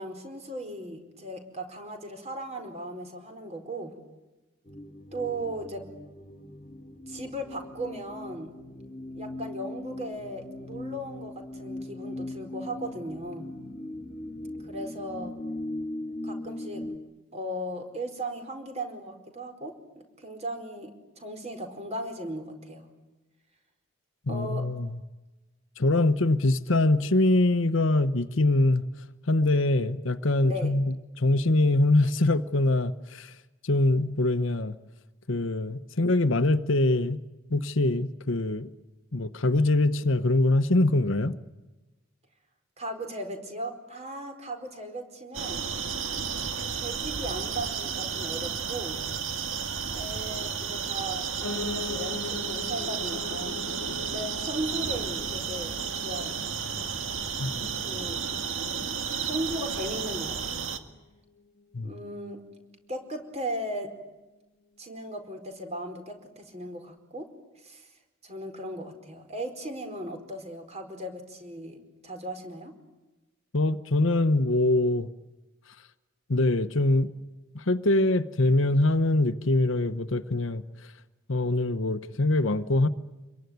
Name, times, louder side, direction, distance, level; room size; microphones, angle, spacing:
voice 1, 0.0-3.9 5.1-5.8 7.1-8.5 9.1-13.5 14.6-15.3 16.2-16.8 17.3-22.9 24.3-24.6 30.4-30.7 42.8-45.6 46.7-49.0 49.9-53.6 54.0-56.5 57.8-58.2 59.2-60.7 61.8-62.4 62.9-63.9 64.8-67.3 67.6-67.9 68.2-71.8 72.0-72.7, right 1 dB, 30° right, 4.8 m, -37 dB
sound 1, 4.7-17.0, left 1 dB, 35° left, 2.1 m, -39 dB
voice 2, 24.3-25.0 25.8-28.8 29.3-33.3 33.6-34.8 35.3-37.2 37.5-38.7 39.1-41.4 57.4-57.7 61.7-61.9 73.5-75.1 76.3-77.1 77.5-80.6 81.3-82.9, left 2 dB, 60° left, 1.0 m, -24 dB
sound 2, 45.3-60.8, right 6 dB, 65° right, 2.1 m, -32 dB
Piano, 51.4-60.5 60.9-62.1 62.4-62.5 62.7-62.8 63.0-63.1 63.7-63.8, left 5 dB, 90° left, 1.4 m, -42 dB
26.5 x 22.5 x 9.4 m
head